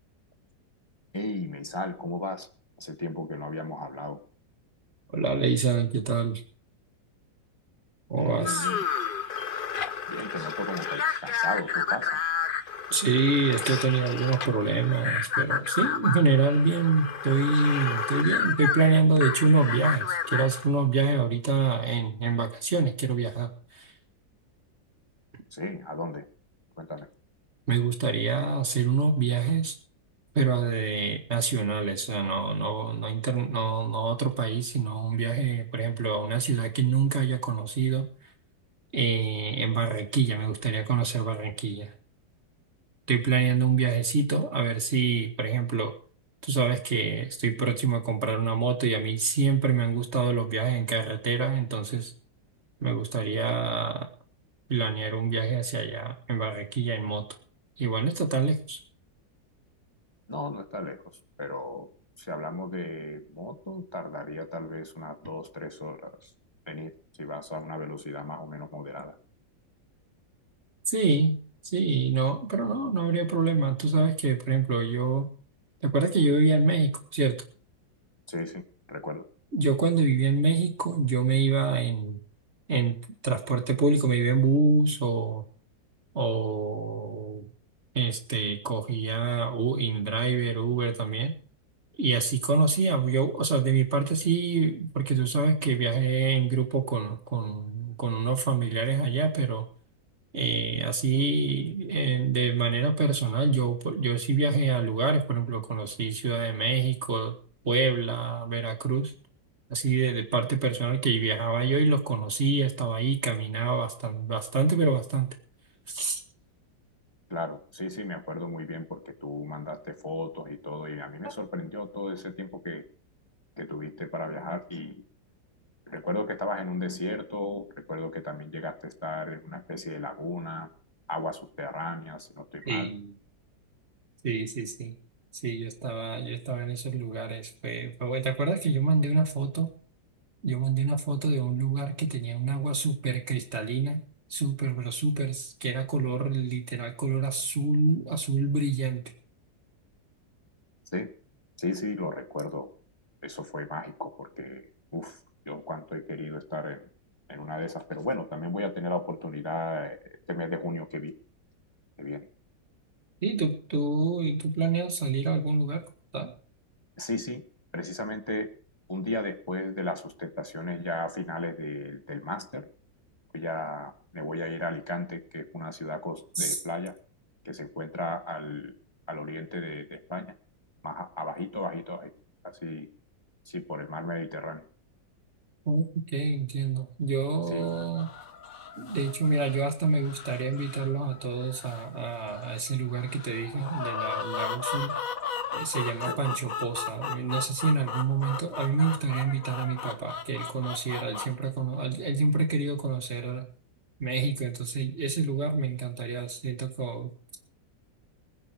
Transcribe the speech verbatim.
Hey, Meisal, ¿cómo vas? Hace tiempo que no habíamos hablado. Hola, Leisa, ¿qué tal? ¿Cómo Bien, bien, vas? bien. Bien, te noto como que cansado. ¿Qué pasa? Sí, es que he tenido algunos problemas, pero sí, en general bien, estoy, estoy bien, estoy planeando de hecho unos viajes. Quiero hacer unos viajes ahorita en, en vacaciones, quiero viajar. Sí, ¿a dónde? Cuéntame. Me gustaría hacer unos viajes, pero de nacionales, o sea, no, no, no, inter- no, no a otro país, sino un viaje, por ejemplo, a una ciudad que nunca haya conocido, eh, en Barranquilla, me gustaría conocer Barranquilla. Estoy planeando un viajecito a ver si, por ejemplo, tú sabes que estoy próximo a comprar una moto y a mí siempre me han gustado los viajes en carretera, entonces me gustaría planear un viaje hacia allá en Barranquilla en moto. Igual no está tan lejos. No, no está lejos, pero si hablamos de moto, tardaría tal vez unas dos, tres horas venir, si vas a una velocidad más o menos moderada. Sí, sí, no, pero no, no habría problema. Tú sabes que, por ejemplo, yo, ¿te acuerdas que yo vivía en México, cierto? Sí, sí, recuerdo. Yo cuando vivía en México, yo me iba en, en transporte público, me iba en bus o, o este, cogía U- InDriver, Uber también. Y así conocía, yo, o sea, de mi parte sí, porque tú sabes que viajé en grupo con, con, con unos familiares allá, pero eh, así eh, de manera personal, yo, yo sí viajé a lugares, por ejemplo, conocí Ciudad de México, Puebla, Veracruz, así de, de parte personal que viajaba yo y los conocía, estaba ahí, caminaba bastante, bastante, pero bastante. Claro, sí, sí, me acuerdo muy bien porque tú mandaste fotos y todo, y a mí me sorprendió todo ese tiempo que, que tuviste para viajar y recuerdo que estabas en un desierto, recuerdo que también llegaste a estar en una especie de laguna, aguas subterráneas, si no estoy mal. Sí, sí, sí, sí. Sí, yo estaba, yo estaba en esos lugares. Fue, fue bueno. ¿Te acuerdas que yo mandé una foto? Yo mandé una foto de un lugar que tenía un agua súper cristalina, súper, pero súper, que era color, literal, color azul, azul brillante. Sí, sí, sí, lo recuerdo. Eso fue mágico porque, uff, yo cuánto he querido estar en, en una de esas, pero bueno, también voy a tener la oportunidad eh, este mes de junio que, vi, que viene. ¿Y tú, tú, y tú planeas salir a algún lugar? ¿Tá? Sí, sí, precisamente un día después de las sustentaciones ya finales de- del máster, voy a, me voy a ir a Alicante, que es una ciudad cos- de playa que se encuentra al, al oriente de, de España, más a- abajito, abajito, ahí, así, sí, por el mar Mediterráneo. Ok, entiendo. Sí, Yo, de hecho, mira, yo hasta me gustaría invitarlos a todos a, a, a ese lugar que te dije, de la Lago Sur. Eh, Se llama Pancho Poza. No sé si en algún momento, a mí me gustaría invitar a mi papá, que él conociera, él siempre ha, cono- él, él siempre ha querido conocer México, entonces ese lugar me encantaría, siento que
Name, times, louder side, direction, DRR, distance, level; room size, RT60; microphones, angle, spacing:
voice 1, 1.1-2.5 2.8-4.2 8.2-8.8 10.1-12.2 25.5-26.3 26.8-27.1 60.3-61.0 61.4-61.9 62.2-66.3 66.7-66.9 67.2-69.1 78.3-78.6 78.9-79.2 117.3-122.8 123.6-125.0 125.9-130.7 131.1-132.9 150.9-151.1 151.6-152.7 153.2-155.2 155.4-156.9 157.3-160.0 160.3-161.1 162.0-162.3 167.0-167.4 167.7-168.5 168.9-172.7 173.3-176.9 177.4-178.7 179.1-180.3 180.8-182.1 182.6-182.9 183.5-184.6 187.5-187.7 196.0-196.2, left 1 dB, 20° left, 8 dB, 1.0 m, -35 dB
voice 2, 5.1-6.4 8.1-8.7 12.9-23.9 27.7-29.7 30.4-38.1 38.9-41.9 43.1-45.9 46.4-52.1 52.8-54.1 54.7-57.3 57.8-58.8 70.9-71.4 71.7-75.3 75.8-77.4 79.5-82.2 82.7-83.0 83.2-85.4 86.1-87.5 87.9-91.3 92.0-99.7 100.3-107.4 107.6-109.1 109.7-115.3 115.9-116.2 132.7-133.1 134.2-134.9 135.4-139.7 140.4-144.0 144.3-149.0 163.2-165.8 166.1-166.3 176.4-176.6 185.7-188.1 188.8-194.9 195.5-203.5 204.0-207.4, right 5 dB, 35° right, 6 dB, 2.1 m, -26 dB
sound 1, 8.4-20.7, left 8 dB, 90° left, 0.4 m, -30 dB
sound 2, 187.6-201.3, left 7 dB, 50° left, 1.4 m, -36 dB
19.5 x 10.0 x 5.0 m, 0.43 s
omnidirectional pair, 2.0 m